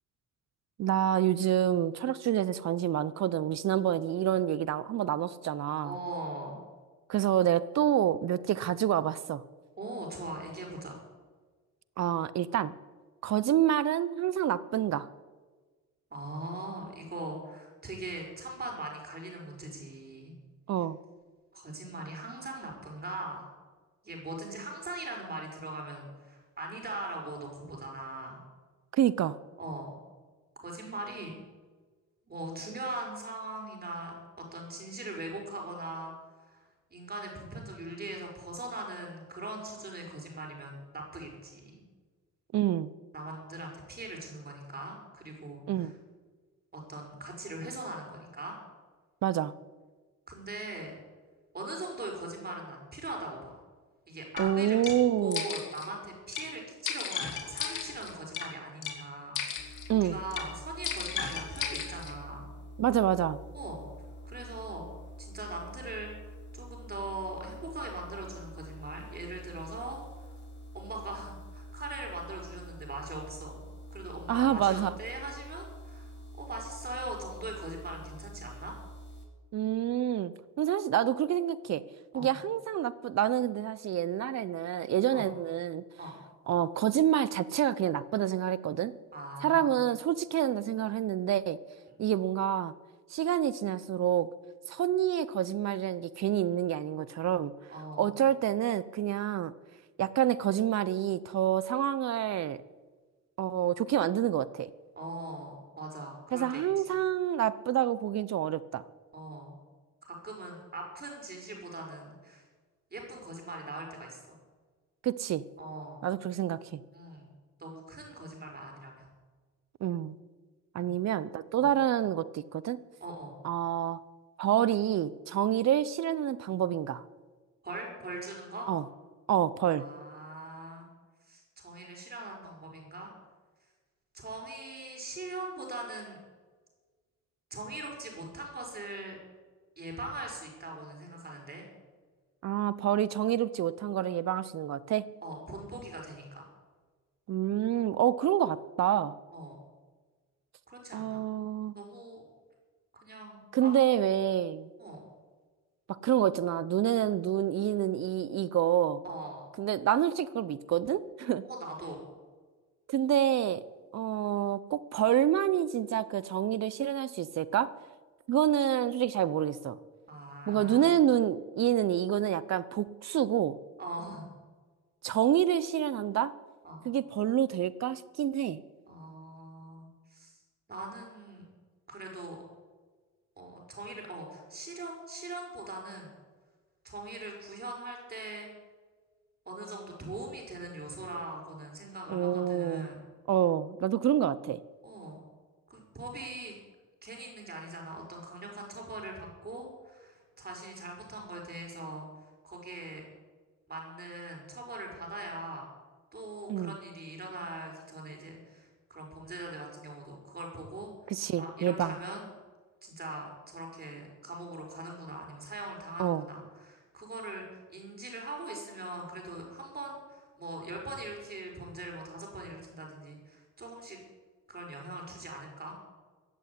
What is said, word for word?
나 요즘 철학주의에 대해서 관심 많거든. 우리 지난번에 이런 얘기 나, 한번 나눴었잖아. 어, 그래서 내가 또 몇 개 가지고 와봤어. 오, 좋아. 얘기해보자. 어, 일단, 거짓말은 항상 나쁜가? 아, 이거 되게 찬반 많이 갈리는 문제지. 어, 거짓말이 항상 나쁜가? 이게 뭐든지 항상이라는 말이 들어가면 아니다라고 놓고 보잖아. 그니까. 어, 거짓말이 뭐 중요한 상황이나 어떤 진실을 왜곡하거나 인간의 보편적 윤리에서 벗어나는 그런 수준의 거짓말이면 나쁘겠지. 응, 남들한테 피해를 주는 거니까. 그리고 응, 어떤 가치를 훼손하는 거니까. 맞아. 근데 어느 정도의 거짓말은 난 필요하다고 봐. 이게 악의를 품고 오, 남한테 피해를 끼치려고 하는, 사기치려는 거짓말이 아닌 이상 응, 우리가 선의의 거짓말이라는 표현도 있잖아. 맞아, 맞아. 어, 그래서 진짜 남들을 조금 더 행복하게 만들어주는 거짓말. 예를 들어서 엄마가 카레를 만들어주셨는데 맛이 없어. 그래도 엄마가 아, 맛이 맞아. 어때? 하시면 어, 맛있어요 정도의 거짓말은 괜찮지 않나? 음, 근데 사실 나도 그렇게 생각해. 이게 어, 항상 나쁘, 나는 근데 사실 옛날에는, 어, 예전에는 어. 어, 거짓말 자체가 그냥 나쁘다 생각을 했거든? 아, 사람은 솔직해야 된다 생각을 했는데, 이게 뭔가 시간이 지날수록 선의의 거짓말이라는 게 괜히 있는 게 아닌 것처럼, 어, 어쩔 때는 그냥 약간의 거짓말이 더 상황을, 어, 좋게 만드는 것 같아. 어, 맞아. 그럴 그래서 때 있지. 항상 나쁘다고 보기엔 좀 어렵다. 어, 가끔은 아픈 진실보다는 예쁜 거짓말이 나을 때가 있어. 그치? 어, 나도 그렇게 생각해. 음, 너무 큰 거짓말만 아니라면. 음. 아니면, 나 또 어, 다른 것도 있거든? 어, 어. 어, 벌이 정의를 실현하는 방법인가? 벌? 벌 주는 거? 어, 어, 벌. 아, 정의를 실현하는 방법인가? 정의 실현보다는 정의롭지 못한 것을 예방할 수 있다고는 생각하는데, 아, 벌이 정의롭지 못한 거를 예방할 수 있는 것 같아? 어, 본보기가 되니까. 음, 어, 그런 것 같다. 어, 그렇지 않나? 어, 너무 그냥, 아, 근데 왜, 어, 막 그런 거 있잖아. 눈에는 눈, 이는 이, 이거. 어, 근데 나는 솔직히 그걸 믿거든? 어, 나도. 근데, 어, 꼭 벌만이 진짜 그 정의를 실현할 수 있을까? 그거는 솔직히 잘 모르겠어. 뭔가 아, 눈에는 눈, 이에는 이, 이거는 약간 복수고, 어, 정의를 실현한다? 어, 그게 벌로 될까 싶긴 해. 어, 나는 그래도, 어, 정의를, 어, 실현, 실현보다는 정의를 구현할 때 어느 정도 도움이 되는 요소라고는 생각을 하거든. 오, 어, 나도 그런 것 같아. 어, 그 법이 괜히 있는 게 아니잖아. 어떤 강력한 처벌을 받고 자신이 잘못한 거에 대해서 거기에 맞는 처벌을 받아야 또 그런 응, 일이 일어나기 전에 이제 그런 범죄자들 같은 경우도 그걸 보고 아, 그치, 이렇게 예방. 하면 진짜 저렇게 감옥으로 가는구나 아니면 사형을 당하는구나 어, 그거를 인지를 하고 있으면 그래도 한 번, 뭐 열 번 일으킬 범죄를 뭐 다섯 번 일으킨다든지 조금씩 그런 영향을 주지 않을까?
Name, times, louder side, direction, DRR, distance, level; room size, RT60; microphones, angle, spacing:
voice 1, 0.8-5.9 7.1-9.4 12.0-12.7 13.2-15.1 20.7-21.0 28.9-29.4 42.5-42.9 45.7-45.9 49.2-49.5 54.4-55.4 59.9-60.2 62.8-63.4 74.3-74.9 79.5-81.8 82.1-85.8 86.5-88.9 89.4-91.6 92.0-92.7 93.1-94.3 94.7-97.5 98.0-99.5 100.0-102.6 103.4-104.7 106.3-108.8 115.0-115.4 116.0-116.8 119.8-120.2 120.7-122.8 123.4-124.0 124.4-127.0 128.7-128.8 129.3-129.9 142.4-145.1 147.3-149.1 150.9-151.8 153.5-154.7 155.9-159.0 159.6-161.4 162.9-163.6 163.9-167.7 168.3-169.8 170.5-173.6 175.0-176.3 176.8-178.6 192.1-192.9 193.3-194.6 206.5-206.7 211.1-212.0 216.0-216.3, right 11 dB, 60° right, 18 dB, 0.8 m, -28 dB
voice 2, 5.8-6.6 9.8-11.0 16.1-20.3 21.5-23.5 24.0-28.4 29.6-29.9 30.6-31.4 32.3-36.1 36.4-41.8 43.1-45.9 46.7-48.6 50.3-51.0 51.5-53.6 54.1-62.5 63.5-63.8 64.2-64.9 65.2-66.1 66.5-70.4 70.7-73.6 73.9-78.8 82.1-82.3 85.1-85.3 86.0-86.2 89.1-89.7 97.7-98.1 105.0-106.8 109.1-109.5 110.0-112.4 112.9-114.4 115.6-116.0 116.9-117.3 117.6-119.1 121.6-121.7 123.0-123.4 127.6-128.7 129.8-130.9 131.3-133.1 134.1-136.2 137.5-139.2 139.8-141.6 145.2-146.5 149.3-149.6 150.7-151.2 151.7-152.2 153.0-153.8 154.8-155.0 159.0-159.4 161.5-162.0 170.1-171.0 173.8-174.3 176.6-176.8 178.9-180.3 180.7-181.5 181.9-182.4 183.4-186.1 186.8-188.5 189.5-193.0 194.8-195.2 195.7-196.5 197.0-202.1 202.4-203.0 203.7-205.7 206.1-212.3 212.8-224.0 224.5-225.7, right 2 dB, 30° right, 2 dB, 5.8 m, -41 dB
sound 1, 54.4-54.5 54.8-55.0 55.3-55.9 56.3-56.5 56.9-58.5 58.8-59.0 59.4-59.9 60.3-60.5 60.8-62.1, left 8 dB, 85° left, 2.8 m, -35 dB
sound 2, 59.6-79.3, equal, 35° left, 3.5 m, -47 dB
15.5 x 8.3 x 9.7 m, 1.4 s
cardioid pair, 90°, 30 cm